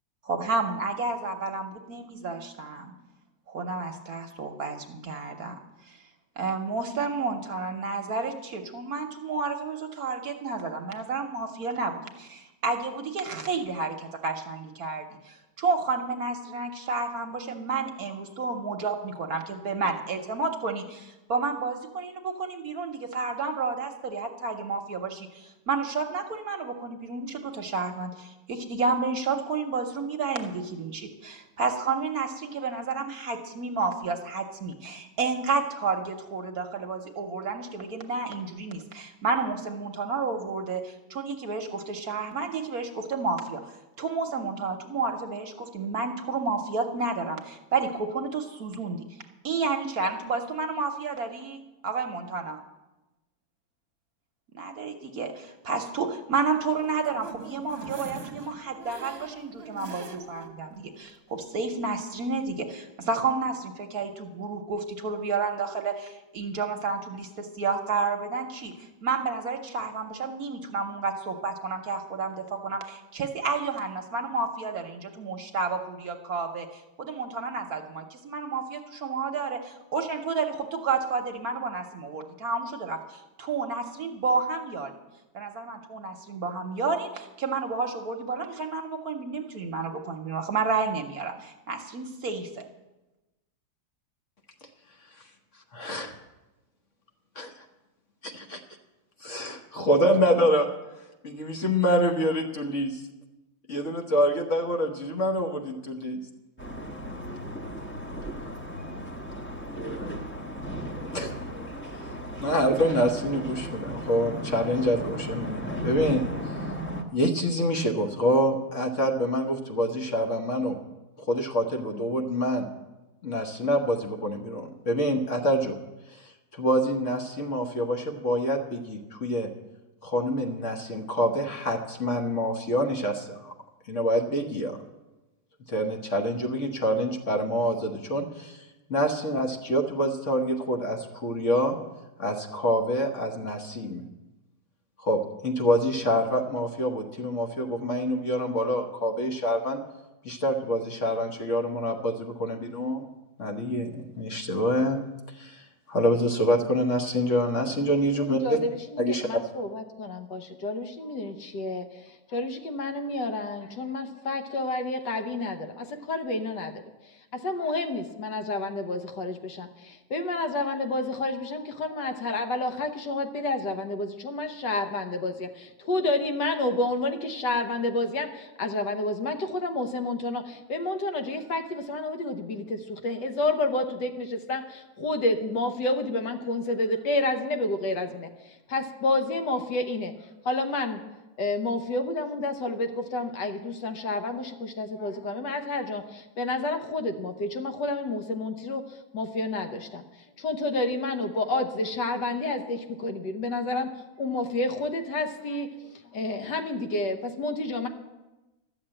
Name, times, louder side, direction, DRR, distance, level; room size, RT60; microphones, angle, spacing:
voice 1, 0.3-2.9 3.5-5.6 5.9-6.0 6.4-43.7 44.0-49.0 49.4-52.6 54.5-68.7 69.0-76.7 77.0-79.6 79.9-84.9 85.3-92.7, right 4 dB, 60° right, 4 dB, 1.2 m, -30 dB
sound 1, 56.5-60.5 60.9-61.0 61.3-61.4, right 4 dB, 40° right, 1.2 m, -42 dB
voice 2, 95.7-96.1 97.4-97.5 98.2-98.6 99.2-100.7 101.2-103.0 103.7-106.2 111.1-111.3 112.4-116.2 117.1-120.8 121.2-122.7 123.2-125.8 126.5-129.5 130.0-133.5 133.9-134.8 135.7-138.6 138.9-141.8 142.2-144.0 145.0-149.8 150.2-153.0 153.4-155.0 155.4-158.6 159.0-159.2, equal, 45° left, 3 dB, 1.2 m, -26 dB
sound 2, 106.6-117.0, equal, 10° left, 0.7 m, -35 dB
voice 3, 158.1-191.0 191.4-200.0 200.4-203.9 204.2-207.9, left 2 dB, 65° left, 6 dB, 1.5 m, -30 dB
12.5 x 7.3 x 8.8 m, 1.1 s
omnidirectional pair, 2.1 m